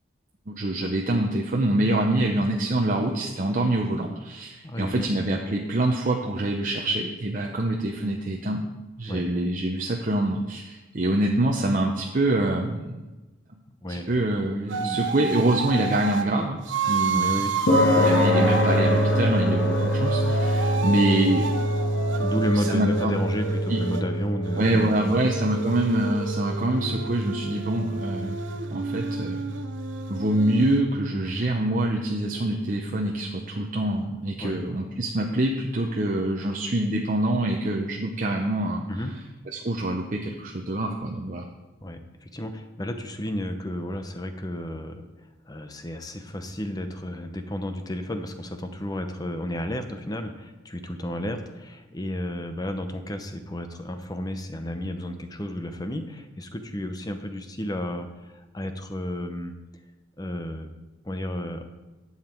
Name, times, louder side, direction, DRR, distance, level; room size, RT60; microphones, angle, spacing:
voice 1, 0.5-8.6 9.0-13.0 13.9-17.3 18.0-21.5 22.6-23.1 23.7-23.8 24.6-28.4 28.7-29.4 30.1-38.8 39.5-41.5, right 1 dB, 40° right, 1 dB, 0.7 m, -25 dB
voice 2, 4.6-5.1 9.1-9.2 13.8-14.1 14.8-15.0 17.1-17.5 22.2-25.2 34.4-34.6 38.9-39.1 41.8-45.0 45.5-59.6 60.2-60.7 61.0-61.6, left 1 dB, 20° left, 7 dB, 0.7 m, -32 dB
sound 1, 14.7-16.3 16.7-24.0 24.5-30.8, right 4 dB, 70° right, 0.8 m, -31 dB
sound 2, 17.7-34.2, equal, 60° left, 1.3 m, -26 dB
11.0 x 7.3 x 4.5 m, 1.1 s
head